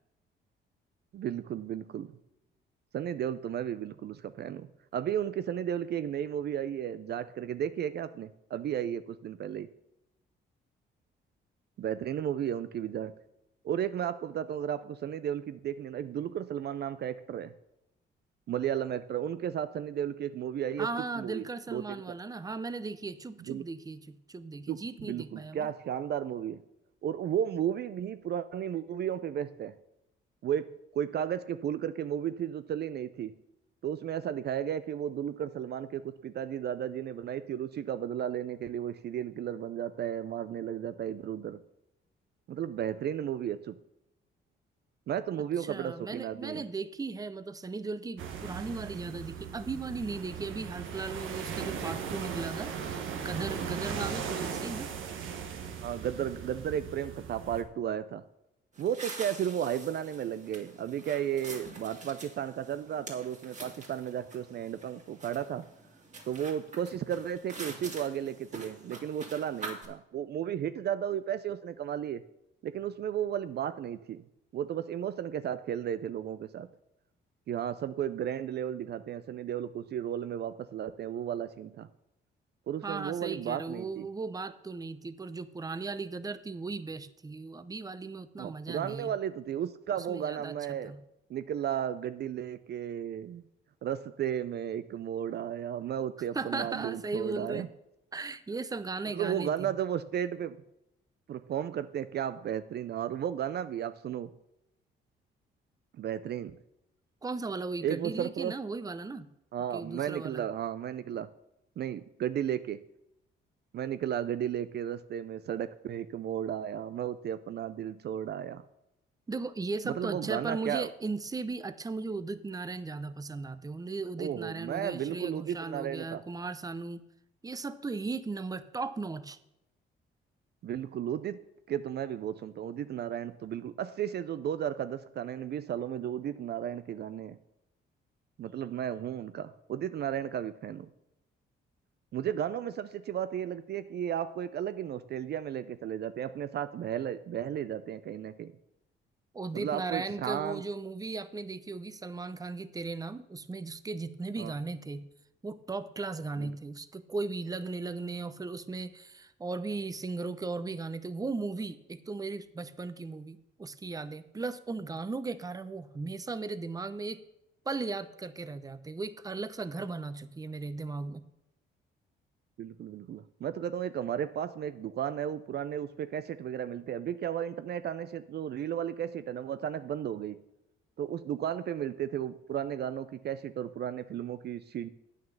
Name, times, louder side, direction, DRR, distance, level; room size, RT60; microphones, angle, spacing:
voice 1, 1.1-2.1 2.9-9.7 11.8-13.1 13.6-17.5 18.5-20.9 21.2-21.5 21.7-22.2 23.5-23.6 24.7-26.6 27.0-29.7 30.4-33.4 33.8-41.6 42.5-43.8 45.1-46.6 55.8-58.2 58.8-65.7 66.3-72.2 72.6-74.2 74.5-76.7 77.5-81.9 82.7-84.1 88.4-90.9 91.3-93.4 93.8-97.7 99.1-100.6 101.3-104.3 106.0-106.6 107.8-108.5 109.5-111.3 111.8-112.8 113.7-118.6 119.8-120.9 124.2-126.2 130.6-131.4 131.7-137.4 138.4-140.9 142.1-148.5 149.5-150.6 154.4-154.5 156.4-156.5 172.6-180.4 181.0-184.9, right 10 dB, 55° right, 13 dB, 0.5 m, -34 dB
voice 2, 20.8-25.7 45.7-54.9 82.8-89.1 90.1-91.0 96.3-97.7 98.1-99.7 107.2-109.3 109.7-110.5 119.3-127.0 127.4-129.4 149.3-155.0 155.4-167.2 167.7-171.2, right 3 dB, 20° right, 13 dB, 0.7 m, -37 dB
Beach Surf, 48.2-57.6, right 7 dB, 85° right, 1.3 m, -38 dB
sound 1, 58.7-69.9, right 3 dB, 40° right, 2.6 m, -46 dB
8.9 x 6.4 x 7.1 m, 0.87 s
cardioid pair, 90°, 20 cm